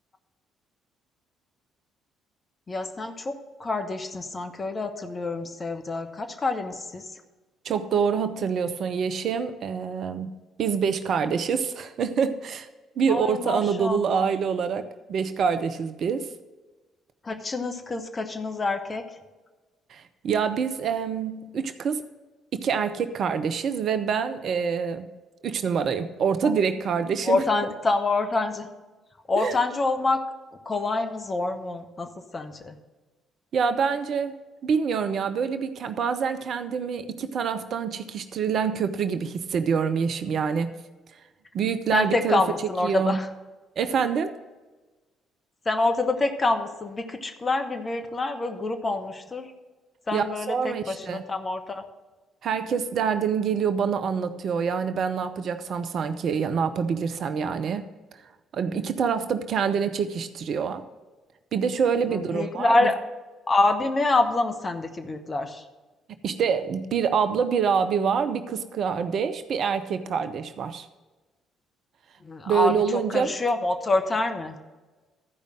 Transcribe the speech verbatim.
Ya sen çok kardeştin sanki öyle hatırlıyorum Sevda. Kaç kardeşsiniz siz? Çok doğru hatırlıyorsun Yeşim. Ee, biz beş kardeşiz. Bir Ay Orta Anadolu'lu maşallah. aile olarak beş kardeşiz biz. Kaçınız kız, kaçınız erkek? Ya biz em, üç kız, iki erkek kardeşiz ve ben e, üç numarayım. Orta direk kardeşim. Ortan, tam ortancı. Ortancı olmak kolay mı zor mu? Nasıl sence? Ya bence bilmiyorum ya böyle bir ke- bazen kendimi iki taraftan çekiştirilen köprü gibi hissediyorum Yeşim yani. Büyükler Sen bir tek tarafa kalmışsın çekiyor. ortada. Efendim? Sen ortada tek kalmışsın. Bir küçükler, bir büyükler böyle grup olmuştur. Ya Sen böyle sorma tek başına işte. tam orta. Herkes derdini geliyor bana anlatıyor. Yani ben ne yapacaksam sanki ya ne yapabilirsem yani. İki tarafta kendine çekiştiriyor. Bir de şöyle bir durum var. Biz, Büyükler abi mi abla mı sendeki büyükler? işte bir abla bir abi var, bir kız kardeş, bir erkek kardeş var. Böyle Abi çok olunca karışıyor mu? Otoriter mi?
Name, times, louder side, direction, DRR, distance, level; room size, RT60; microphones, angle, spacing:
voice 1, 2.7-7.2 13.1-14.3 17.2-19.0 26.4-26.5 27.2-28.7 29.3-30.2 30.6-32.8 41.9-43.3 45.6-49.5 50.1-51.8 62.1-63.0 63.5-65.6 72.2-72.8 73.1-74.6, left 2 dB, 30° left, 6 dB, 1.2 m, -26 dB
voice 2, 7.6-10.3 10.6-12.7 13.0-16.3 19.9-22.0 22.5-25.1 25.4-27.4 29.4-29.6 33.5-34.4 34.6-40.8 41.5-42.4 42.8-43.2 43.8-44.4 50.1-51.2 52.4-57.9 58.5-60.8 61.5-62.9 66.2-70.9 72.5-73.3, right 6 dB, 55° right, 10 dB, 0.6 m, -26 dB
13.0 x 5.1 x 6.3 m, 1.2 s
figure-of-eight pair, 45°, 0 cm